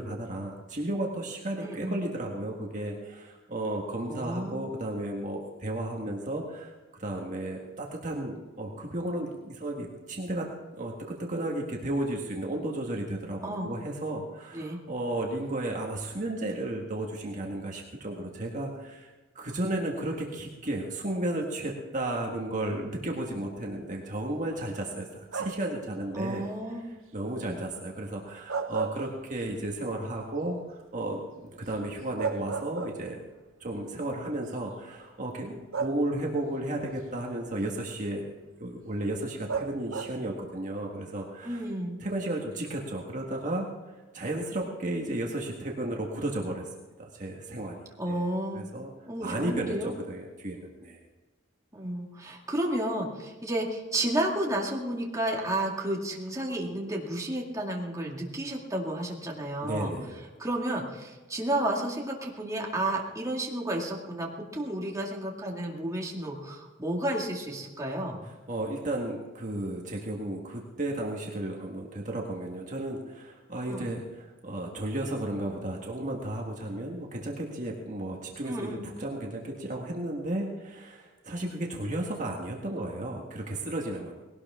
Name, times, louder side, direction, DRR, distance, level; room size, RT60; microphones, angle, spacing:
voice 1, 0.0-6.7 7.0-10.5 10.8-26.4 27.1-33.2 33.6-38.2 38.6-41.6 42.0-43.7 44.1-46.7 47.0-47.7 48.1-48.2 48.5-48.9 49.2-51.0 59.6-60.2 68.2-84.1, right 1 dB, 40° right, 0 dB, 1.7 m, -33 dB
voice 2, 1.6-2.0 4.1-4.6 13.4-13.7 14.5-14.8 26.1-26.8 41.4-42.0 48.0-48.7 49.1-49.9 51.7-59.9 60.4-68.2 73.7-73.9 78.5-78.8, right 1 dB, 15° right, -2 dB, 2.2 m, -32 dB
sound 1, 25.3-25.8 28.3-29.7 30.1-30.2 31.7-31.8 32.2-33.3 34.3-34.5 35.7-36.4 39.5-40.4, right 5 dB, 80° right, 0.8 m, -34 dB
19.5 x 18.0 x 3.7 m, 1.3 s
head